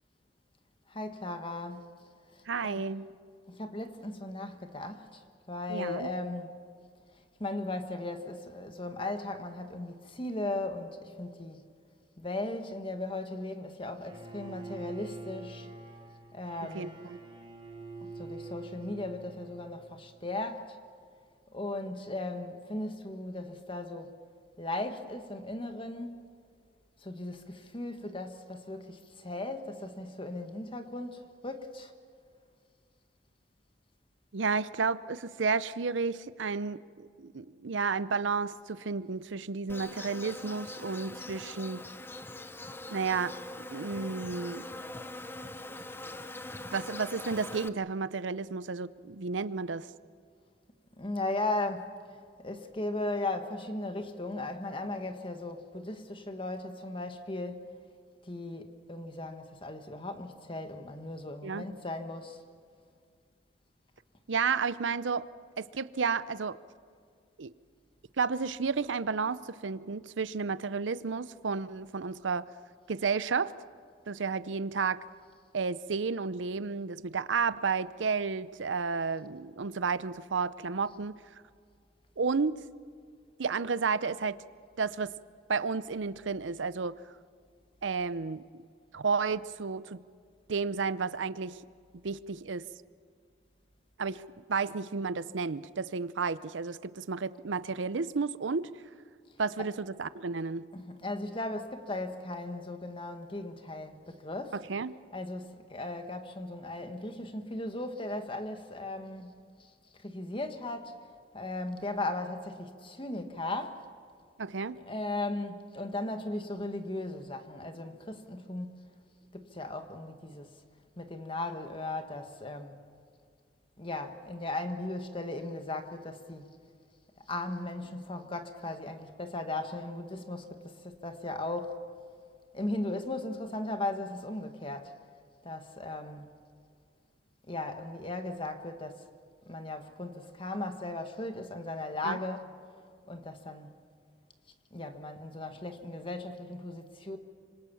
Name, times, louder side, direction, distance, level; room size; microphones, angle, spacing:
voice 1, 0.9-1.8 2.3-2.8 3.5-6.5 7.4-11.6 12.2-15.7 16.3-17.0 18.0-20.8 21.5-24.1 24.6-26.2 27.0-31.9 51.0-51.9 52.4-57.6 58.3-62.4 99.6-99.7 100.7-104.6 105.1-109.4 110.0-111.0 111.3-113.8 114.7-118.9 119.3-120.5 121.0-122.8 123.8-126.5 127.3-131.7 132.5-135.0 135.4-136.3 137.5-139.0 139.5-142.5 143.1-143.7 144.7-147.2, left 2 dB, 30° left, 1.6 m, -37 dB
voice 2, 2.5-3.0 5.7-6.1 16.7-17.2 34.3-41.9 42.9-43.4 43.7-44.6 46.7-49.9 61.4-61.7 64.3-65.3 65.6-66.6 67.4-67.5 68.2-72.5 72.9-73.5 74.1-75.0 75.5-81.1 82.2-82.6 83.4-84.4 84.8-85.1 85.5-86.9 87.8-88.6 88.9-90.0 90.5-91.6 92.0-92.6 94.0-94.2 94.5-98.7 99.4-100.7 104.5-104.9 114.4-114.8 142.0-142.2, right 5 dB, 85° right, 0.7 m, -32 dB
Bowed string instrument, 14.1-20.2, right 3 dB, 25° right, 3.1 m, -46 dB
Insect, 39.7-47.7, left 2 dB, 10° left, 0.7 m, -42 dB
26.0 x 25.5 x 7.1 m
head